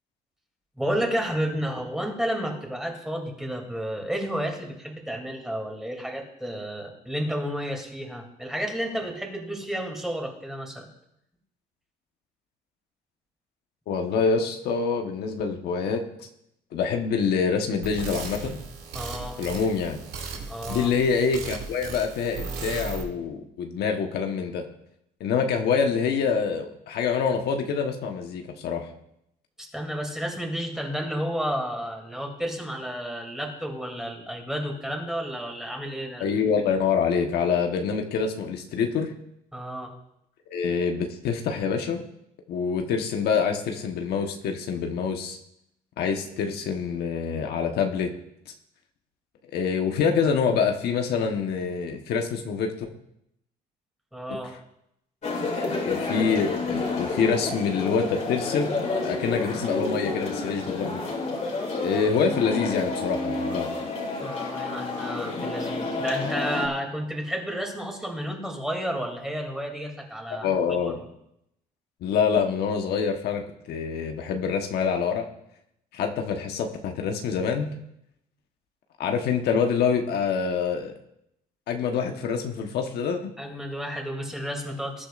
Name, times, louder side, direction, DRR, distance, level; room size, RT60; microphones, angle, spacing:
voice 1, 0.8-10.9 18.9-19.4 20.5-20.9 29.6-36.2 39.5-39.9 54.1-54.5 64.2-70.5 70.8-71.0 83.4-85.1, equal, 5° right, 1 dB, 2.9 m, -31 dB
voice 2, 13.9-16.0 16.7-18.6 19.4-20.0 20.7-24.6 25.2-28.9 36.2-39.1 40.5-42.0 42.5-45.4 46.0-48.1 49.5-52.7 55.9-58.7 59.0-61.0 61.8-63.7 70.4-71.0 72.0-75.3 75.9-77.7 79.0-80.9 81.7-83.3, left 6 dB, 75° left, 3 dB, 1.3 m, -26 dB
sound 1, 17.8-23.0, right 4 dB, 85° right, 3.4 m, -36 dB
sound 2, 55.2-66.7, left 3 dB, 45° left, 2.7 m, -30 dB
20.5 x 10.0 x 2.5 m, 0.78 s
cardioid pair, 110°, 17 cm